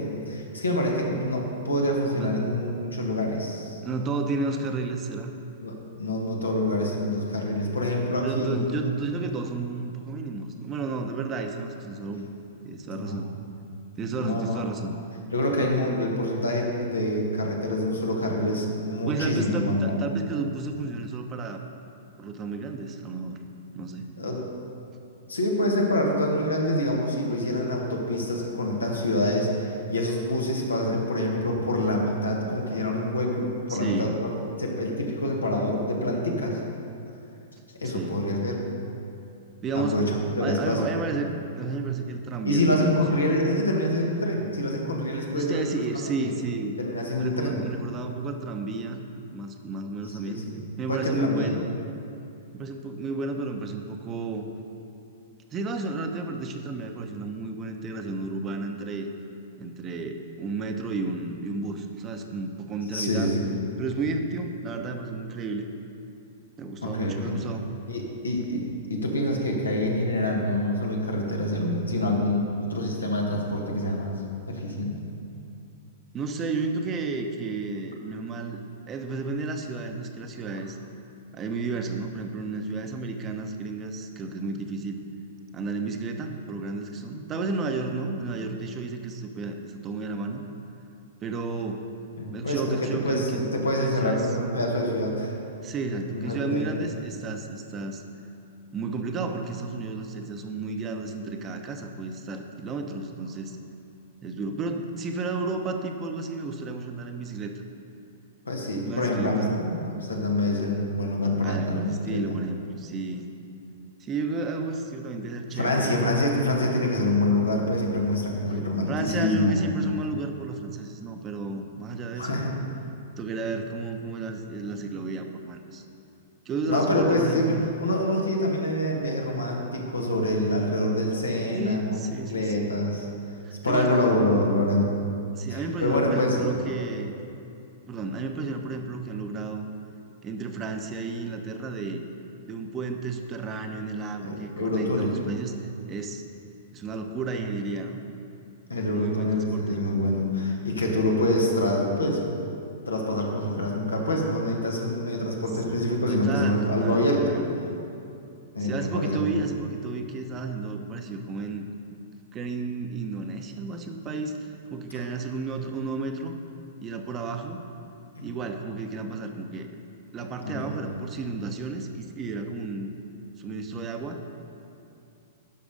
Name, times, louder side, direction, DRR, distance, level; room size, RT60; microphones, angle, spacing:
voice 1, 0.0-3.8 5.6-8.6 12.9-13.2 14.2-14.7 15.3-20.0 24.2-24.4 25.3-36.6 37.8-38.6 39.7-41.0 42.4-45.9 46.2-46.3 46.8-47.6 50.3-50.6 50.9-51.6 62.9-63.4 66.8-67.4 67.9-68.6 68.9-74.2 74.5-74.9 92.2-95.3 96.0-96.7 108.4-111.9 115.5-119.6 122.2-122.5 126.7-132.0 132.3-133.1 133.6-134.9 135.5-136.5 144.2-145.1 148.7-152.2 152.9-157.4 158.5-159.2 168.1-168.3 170.4-170.8, left 1 dB, 90° left, 0 dB, 1.5 m, -26 dB
voice 2, 2.2-2.6 3.8-5.3 8.2-12.3 12.6-13.4 14.0-15.0 19.1-21.6 22.2-23.4 23.7-24.1 33.7-34.2 37.9-38.2 39.6-40.0 40.4-43.5 45.3-46.8 47.2-49.0 49.3-50.4 50.8-51.7 52.5-54.4 55.5-59.1 59.6-63.3 63.8-65.7 66.6-67.6 76.1-78.6 78.9-80.8 81.3-85.0 85.5-90.4 91.2-91.9 92.3-93.4 93.8-94.3 95.6-98.0 98.7-103.6 104.2-107.5 108.8-109.6 111.4-113.3 114.0-115.9 118.9-122.4 123.2-125.8 126.5-127.6 131.5-132.8 133.4-134.0 135.4-137.1 137.9-139.7 140.2-142.0 142.5-146.2 146.7-148.0 148.9-149.8 156.1-157.5 158.6-161.6 162.3-166.4 166.8-167.7 168.2-169.7 170.1-172.9 173.4-174.4, right 3 dB, 25° right, 5 dB, 0.8 m, -32 dB
11.0 x 5.9 x 5.2 m, 2.6 s
hypercardioid pair, 110°, 0 cm